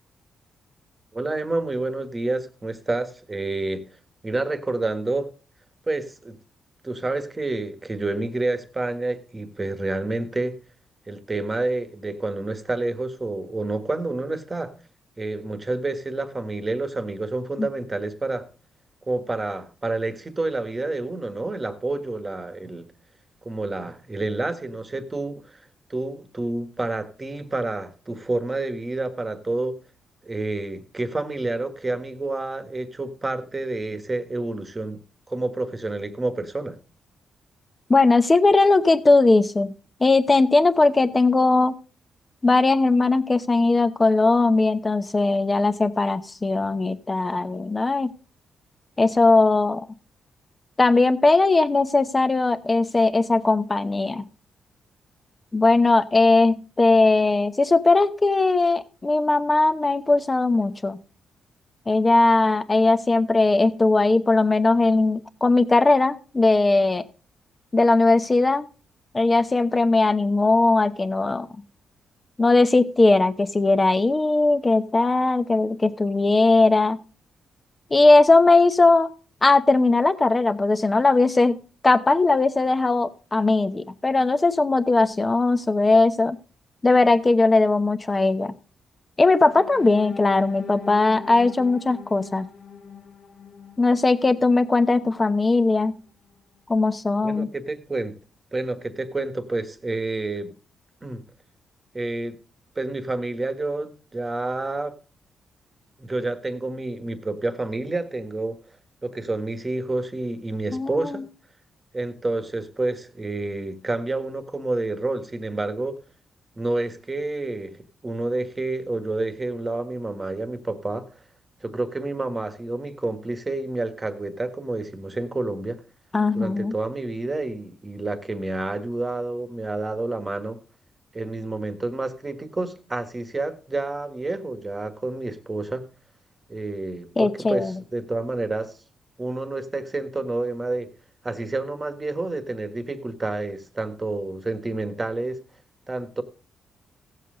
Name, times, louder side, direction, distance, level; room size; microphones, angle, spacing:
voice 1, 1.1-3.8 4.2-5.3 5.9-6.4 6.8-10.6 11.1-14.7 15.2-18.5 19.1-22.8 23.4-29.8 30.2-35.0 35.3-36.8 97.2-98.2 98.5-100.5 101.0-101.3 101.9-102.4 102.7-105.0 106.0-108.6 109.0-111.2 111.9-116.0 116.5-121.1 121.6-125.8 126.3-130.6 131.1-135.9 136.5-138.8 139.2-140.9 141.2-145.4 145.9-146.2, right 2 dB, 20° right, 1.4 m, -29 dB
voice 2, 37.9-39.7 40.0-41.8 42.4-48.1 49.0-49.9 50.8-54.3 55.5-61.0 61.9-67.0 67.7-68.7 69.1-71.6 72.4-77.0 77.9-79.1 79.4-81.6 81.8-86.4 86.8-88.6 89.2-92.5 93.8-96.0 96.7-97.5 110.7-111.2 126.1-126.8 137.2-137.8, left 3 dB, 20° left, 0.8 m, -19 dB
sound 1, 89.4-95.4 95.8-96.0 96.4-96.6, left 6 dB, 60° left, 1.6 m, -42 dB
16.5 x 7.5 x 3.7 m
cardioid pair, 115°, 0 cm